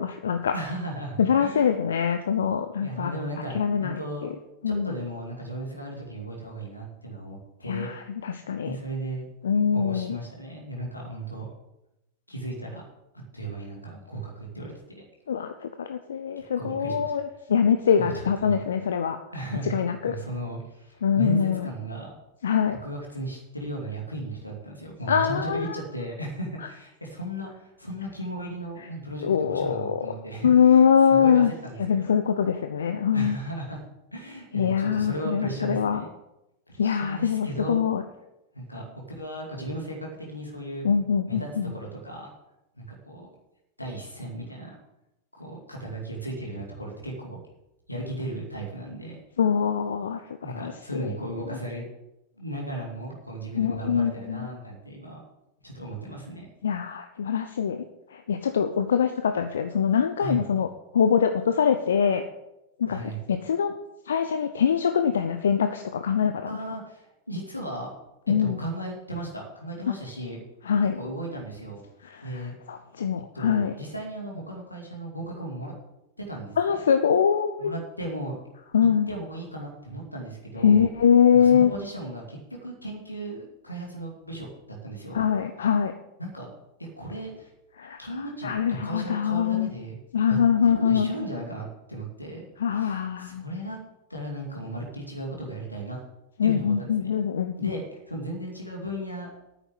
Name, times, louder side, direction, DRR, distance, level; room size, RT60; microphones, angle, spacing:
voice 1, 0.0-0.5 1.2-3.1 3.5-4.3 4.6-4.9 7.7-8.8 9.4-10.2 15.3-19.2 19.6-20.2 21.0-21.7 22.4-22.8 25.1-25.8 28.8-28.9 29.2-30.1 30.4-31.5 31.8-33.4 34.5-36.0 36.8-38.0 40.8-41.7 49.4-51.1 51.4-51.6 53.6-54.5 56.6-57.8 58.1-60.7 60.9-62.2 62.8-63.0 63.3-63.7 64.1-66.5 68.3-68.6 70.7-71.0 72.0-73.7 76.6-77.7 78.7-79.1 80.6-81.7 85.1-85.9 87.8-88.1 88.4-89.7 90.1-91.1 92.6-93.4 96.4-97.7, left 7 dB, 65° left, 8 dB, 0.7 m, -23 dB
voice 2, 0.5-1.7 2.8-4.3 4.7-7.9 8.6-9.3 9.7-11.5 12.3-12.8 13.3-15.0 16.4-17.1 18.0-18.6 19.3-19.8 20.0-22.2 22.8-32.1 33.1-33.8 34.1-36.1 36.7-37.8 38.5-38.8 39.2-40.8 41.3-42.3 42.7-43.3 43.8-44.8 45.4-47.4 47.9-49.2 50.4-51.9 52.4-55.2 55.6-56.5 60.2-60.4 62.9-63.2 66.5-67.9 68.4-70.4 70.9-71.8 72.2-72.5 73.3-75.7 76.2-76.8 77.6-78.3 79.1-80.9 81.4-85.2 86.2-86.5 87.0-87.5 88.0-88.5 88.8-90.0 90.3-90.4 90.6-92.5 92.7-93.8 94.1-96.0 96.4-97.1 97.6-99.3, right 1 dB, 85° left, -1 dB, 2.5 m, -36 dB
9.4 x 7.2 x 8.2 m, 0.91 s
figure-of-eight pair, 90°, 0 cm